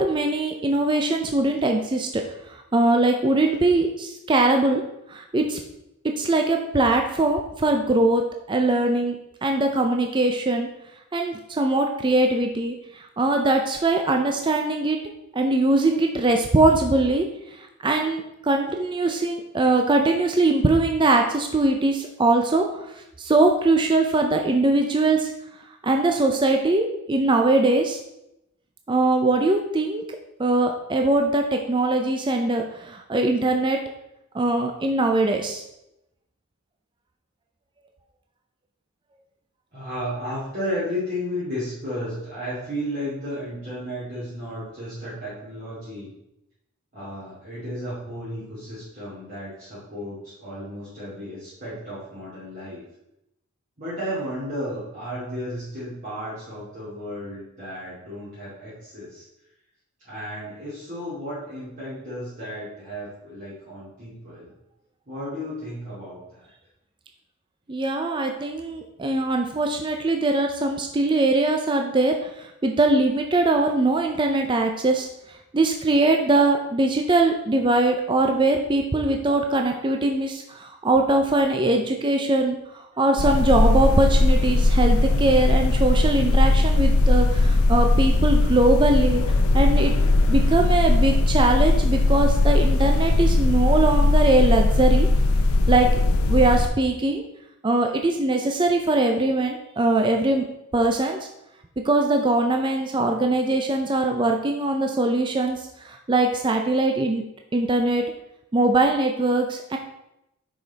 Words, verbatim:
many innovations wouldn't exist, uh, like wouldn't be scalable. It's it's like a platform for growth, uh, learning, and the communication, and somewhat creativity. Uh, that's why understanding it and using it responsibly and continuously uh, continuously improving the access to it is also so crucial for the individuals and the society in nowadays. Uh, what do you think uh, about the technologies and uh, uh, internet uh, in nowadays? Uh, after everything we discussed, I feel like the internet is not just a technology. Uh, it is a whole ecosystem that supports almost every aspect of modern life. But I wonder, are there still parts of the world that don't have access? And if so, what impact does that have like on people? What do you think about that? Yeah, I think uh, unfortunately there are some still areas are there with the limited or no internet access. This create the digital divide or where people without connectivity miss out of an education or some job opportunities, healthcare and social interaction with uh, uh, people globally, and it become a big challenge because the internet is no longer a luxury like we are speaking. Uh, it is necessary for everyone, uh, every persons, because the governments organizations are working on the solutions like satellite in- internet, mobile networks, and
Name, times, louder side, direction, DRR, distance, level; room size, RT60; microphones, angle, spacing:
voice 1, 0.0-4.8 5.1-5.6 6.2-9.2 9.4-10.7 11.1-15.0 15.3-17.3 17.5-25.3 25.8-28.0 28.9-30.0 30.4-33.8 34.3-35.6 67.7-89.2 89.5-89.9 90.3-95.1 95.7-95.9 96.3-97.2 97.6-100.5 100.7-101.3 101.8-107.2 107.5-108.0 108.5-109.8, right 2 dB, 20° right, 3 dB, 0.4 m, -21 dB
voice 2, 39.7-46.1 46.9-52.8 53.8-59.2 60.0-64.5 65.1-66.5, equal, 40° right, -11 dB, 2.3 m, -33 dB
sound 1, 83.2-96.7, left 2 dB, 80° left, 0.5 m, -19 dB
6.1 x 5.0 x 4.0 m, 0.86 s
head